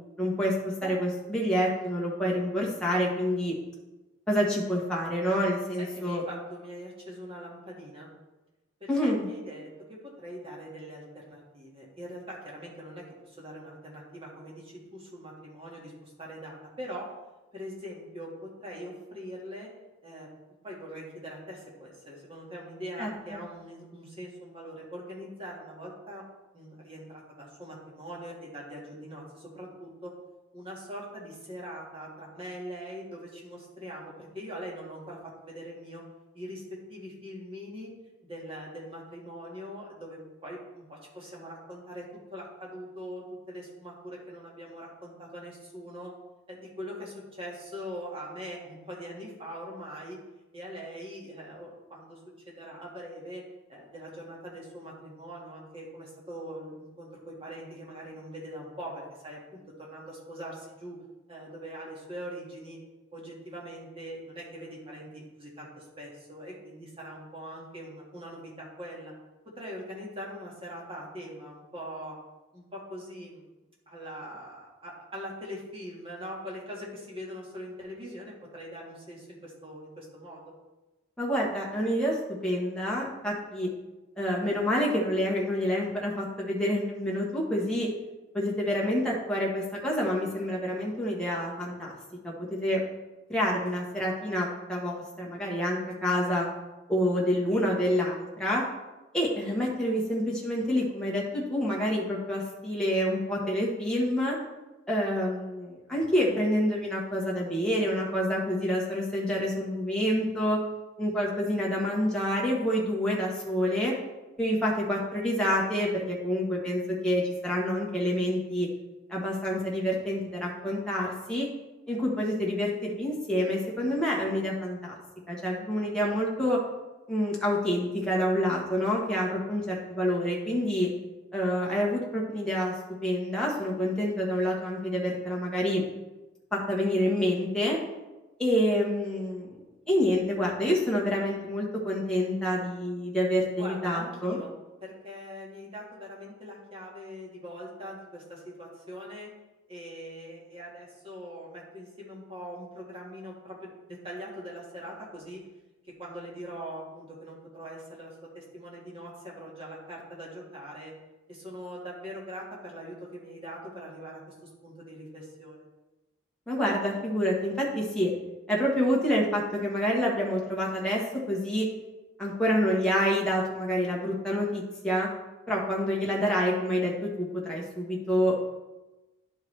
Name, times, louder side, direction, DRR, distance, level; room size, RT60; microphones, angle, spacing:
voice 1, 0.2-3.6 4.3-6.2 8.9-9.3 23.0-23.4 81.2-82.2 82.4-83.7 84.2-87.9 88.3-91.9 92.2-92.8 93.3-96.5 96.9-98.6 99.1-104.4 104.9-110.6 111.0-113.9 114.4-118.7 119.1-121.5 121.9-125.0 125.3-126.6 127.1-130.9 131.3-132.7 133.0-135.8 136.5-137.8 138.4-139.6 139.9-144.4 166.5-168.1 168.5-171.7 172.2-175.1 175.5-178.4, equal, 5° left, -4 dB, 1.2 m, -27 dB
voice 2, 5.8-8.1 8.8-17.1 17.5-19.7 20.0-20.3 20.6-26.2 26.5-30.1 30.5-36.0 36.3-37.9 38.2-46.1 46.5-50.2 50.5-52.2 52.5-53.4 53.7-61.0 61.3-62.8 63.1-69.1 69.5-72.2 72.5-73.4 73.9-80.4 143.6-144.5 144.8-149.3 149.7-155.4 155.9-160.9 161.3-165.6, equal, 30° right, -3 dB, 1.7 m, -42 dB
11.0 x 4.7 x 3.3 m, 1.1 s
head